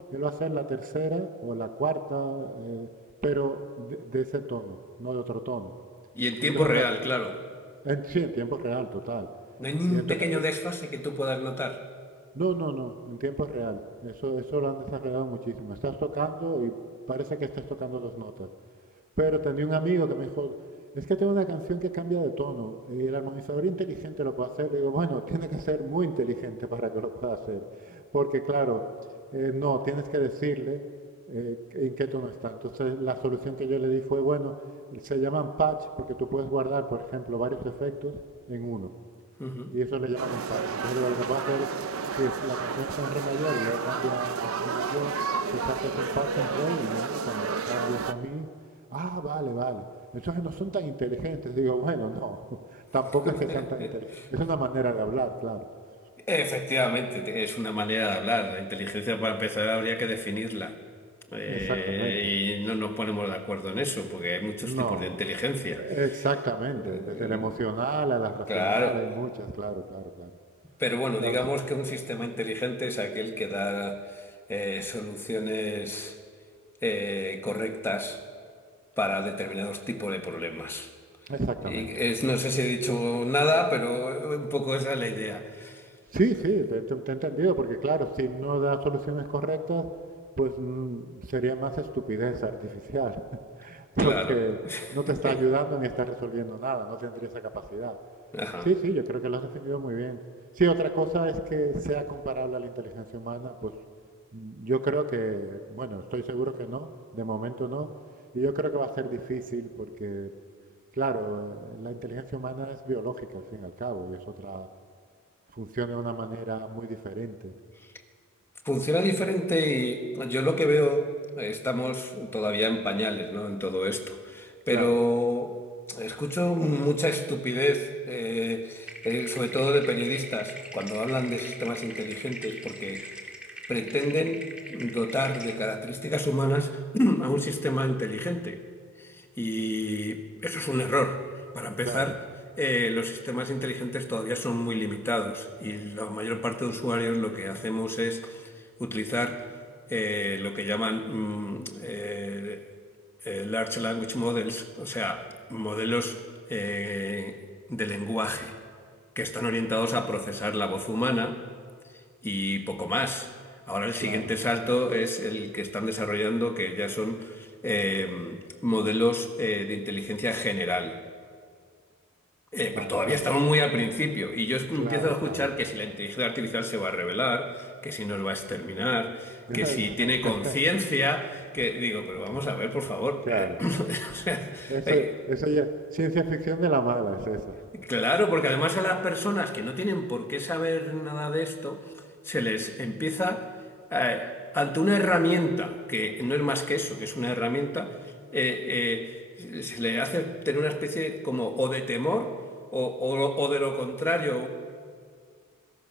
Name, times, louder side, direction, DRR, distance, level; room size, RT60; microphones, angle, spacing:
voice 1, 0.1-2.9 3.2-5.7 6.4-6.8 7.8-9.3 9.9-10.4 12.3-16.7 17.1-18.5 19.2-20.5 20.9-28.8 29.3-30.8 31.3-34.5 34.9-38.2 38.5-38.9 39.7-41.7 42.2-45.1 45.5-48.5 48.9-49.8 50.1-52.4 52.7-55.7 61.5-62.2 64.6-65.1 65.8-70.3 71.2-71.4 81.3-81.9 86.1-89.9 90.4-93.2 93.6-94.6 94.9-98.0 98.6-100.2 100.6-103.7 104.3-106.9 107.1-107.9 108.3-110.3 111.0-114.7 115.6-117.5 124.7-124.9 141.8-142.0 164.0-164.3 172.7-173.2 174.7-175.4 179.5-180.5 183.3-183.6 184.4-187.6, right 3 dB, 40° right, 10 dB, 0.8 m, -29 dB
voice 2, 6.1-7.4 9.6-11.8 39.4-39.7 53.2-53.9 56.3-60.7 61.3-66.0 66.8-67.6 68.5-69.0 70.8-76.1 76.8-78.2 79.0-80.9 81.6-85.8 94.0-94.3 94.6-95.0 95.2-95.3 98.3-98.7 118.6-121.1 121.4-125.6 125.9-133.1 133.7-138.6 139.0-141.2 141.5-142.2 142.6-148.5 148.8-149.4 149.9-152.6 153.2-156.2 156.5-157.4 157.7-158.5 159.2-161.4 162.2-163.3 163.7-171.0 172.5-185.1 187.7-193.5 193.9-198.0 198.3-202.3 202.7-204.5, left 1 dB, 10° left, 6 dB, 1.3 m, -28 dB
sound 1, 40.2-48.1, right 5 dB, 70° right, 0.7 m, -31 dB
sound 2, 128.9-135.6, right 1 dB, 5° right, 2.1 m, -41 dB
27.0 x 17.0 x 6.1 m, 2.1 s
head